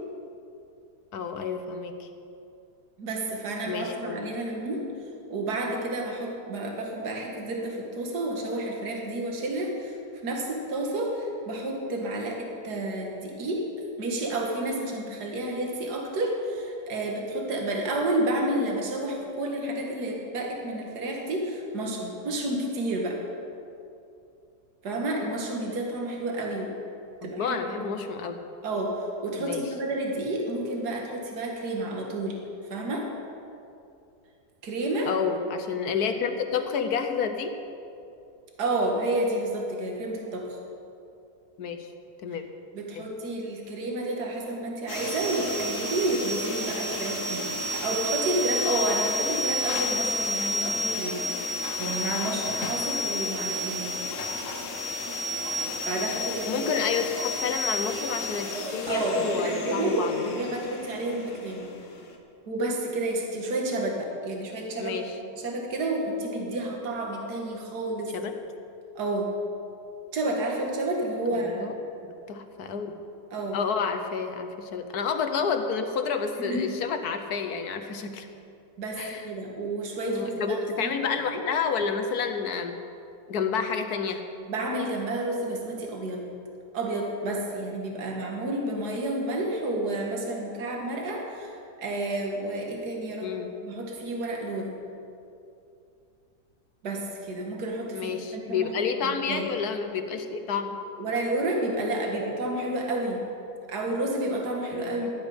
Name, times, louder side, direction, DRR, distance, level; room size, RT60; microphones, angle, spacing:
voice 1, 1.1-2.1 3.7-4.3 27.2-28.3 29.4-29.7 35.1-37.6 41.6-41.9 42.2-42.4 42.9-43.1 56.5-60.2 64.8-65.2 68.1-68.3 71.3-71.7 72.1-73.0 73.5-78.3 78.9-79.3 80.1-82.8 83.3-84.2 93.2-93.5 97.9-100.8 104.7-105.0, left 6 dB, 65° left, 7 dB, 1.3 m, -30 dB
voice 2, 3.0-4.9 5.3-10.0 10.2-13.7 14.0-23.2 24.8-26.7 27.2-27.9 28.6-32.4 32.7-33.1 34.6-35.1 38.6-40.6 42.7-51.3 51.8-53.9 55.8-56.6 58.9-61.7 62.5-65.0 65.4-68.1 69.0-69.3 70.1-71.7 73.3-73.6 76.4-76.6 78.8-80.9 81.2-81.4 84.5-86.2 86.7-94.7 96.8-98.7 99.0-99.5 101.0-103.2 103.7-105.1, right 1 dB, 60° right, 0 dB, 2.2 m, -30 dB
sound 1, 44.9-62.1, left 1 dB, 50° left, 1.5 m, -31 dB
16.0 x 11.0 x 5.2 m, 2.6 s
omnidirectional pair, 1.9 m